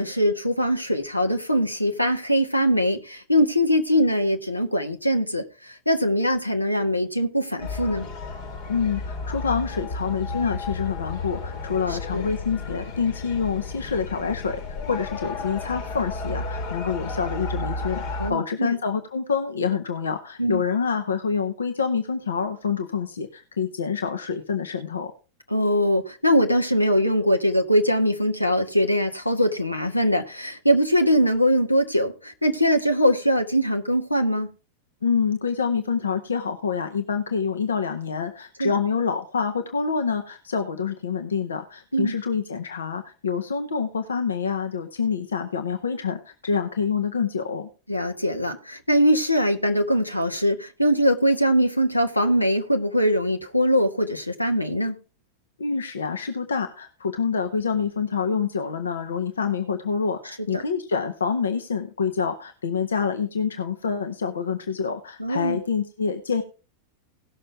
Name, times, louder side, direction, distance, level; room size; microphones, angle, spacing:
voice 1, 0.0-8.1 11.9-12.3 18.2-18.7 20.4-20.6 25.5-34.5 38.6-38.8 41.9-42.1 47.9-55.0 60.5-60.6 65.2-65.6, equal, 85° left, 1.5 m, -22 dB
sound 1, 7.6-18.3, left 3 dB, 45° left, 1.6 m, -32 dB
voice 2, 8.7-14.6 14.9-25.1 35.0-47.7 55.6-66.4, left 6 dB, 70° left, 1.2 m, -27 dB
18.0 x 6.7 x 3.5 m
figure-of-eight pair, 90°, 0 cm